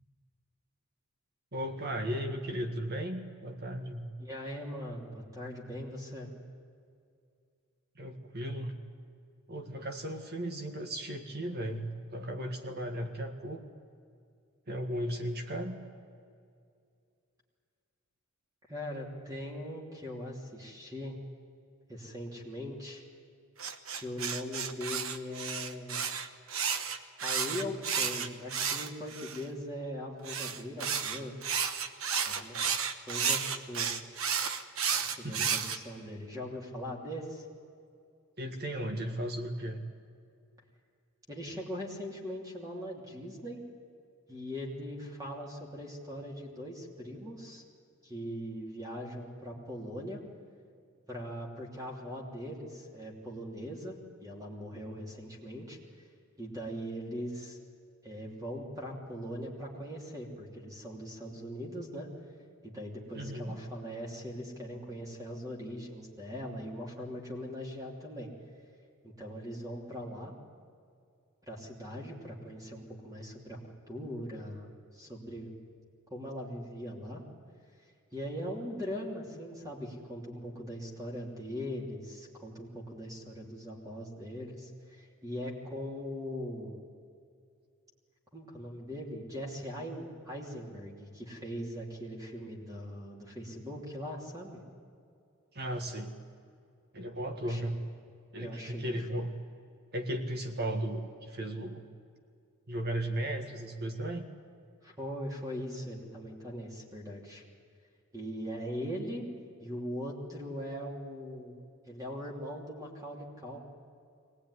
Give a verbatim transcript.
Opa, e aí, meu querido, tudo bem? Boa tarde. E aí, mano, boa tarde, bem você? Tranquilo. Pô, tô caçando um filmezinho pra assistir aqui, velho. Tô acabando de trabalhar daqui a pouco. Tem algum aí pra você me indicar? Cara, tem um que eu assisti recentemente, que o nome dele é A Real Thing. Acho que em português é A Verdadeira Real, alguma coisa assim, seria a tradução dele. Já ouviu falar desse? Ele tem onde? Ele fala sobre o quê? Ele chegou recentemente lá na Disney e ele fala sobre a história de dois primos que viajam para Polônia pra, porque a avó deles é polonesa e ela morreu recentemente, e daí eles eh, vão para a Polônia para conhecer, porque eles são dos Estados Unidos, né? E daí depois que ela Uhum. falece, eles querem conhecer as origens dela e uma forma de homenagear também. Então eles vão para lá, para a cidade, para conhecer um pouco mais sobre a cultura, sobre como ela vivia lá. E aí é um drama, assim, sabe? Que conta um pouco da história deles, conta um pouco da história dos avós deles. E é com o... Como que é o nome dele? Jesse Eisen- Eisenberg, que fez aquele filme do, do Facebook lá, sabe? Ah, sei. Ele é bom ator, Achei, né? Ele eu que, achei aquele, bem. é aquele principal do, que fez o Jogada de Mestres, essas coisas também? Foi, foi isso, ele também tá nesse, verdade. E é ele, e o outro é o... Ele é o irmão do Macaulay Culkin.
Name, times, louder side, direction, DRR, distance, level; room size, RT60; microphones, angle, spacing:
voice 1, 1.5-4.1 8.0-8.8 9.5-13.6 14.7-15.8 35.2-35.5 38.4-39.8 63.1-63.6 95.5-96.2 96.9-97.8 98.3-99.3 99.9-101.9 102.7-104.3, right 1 dB, 50° right, 5 dB, 1.8 m, -35 dB
voice 2, 4.2-6.3 18.7-21.2 21.9-23.0 23.9-26.0 27.2-31.4 32.2-32.6 33.1-33.9 34.9-37.4 41.3-43.6 44.3-47.6 48.0-50.2 51.1-55.8 56.4-57.6 58.0-62.1 62.6-68.3 69.0-70.3 71.5-73.6 73.9-75.5 76.1-77.2 78.1-86.8 88.3-94.6 97.5-97.7 98.4-99.1 104.8-107.4 108.1-109.2 109.6-111.6 111.9-113.6, equal, 15° right, -2 dB, 3.1 m, -40 dB
sound 1, 23.6-29.4 30.2-35.8, right 7 dB, 70° right, 1.2 m, -32 dB
23.5 x 18.0 x 9.8 m, 2.3 s
head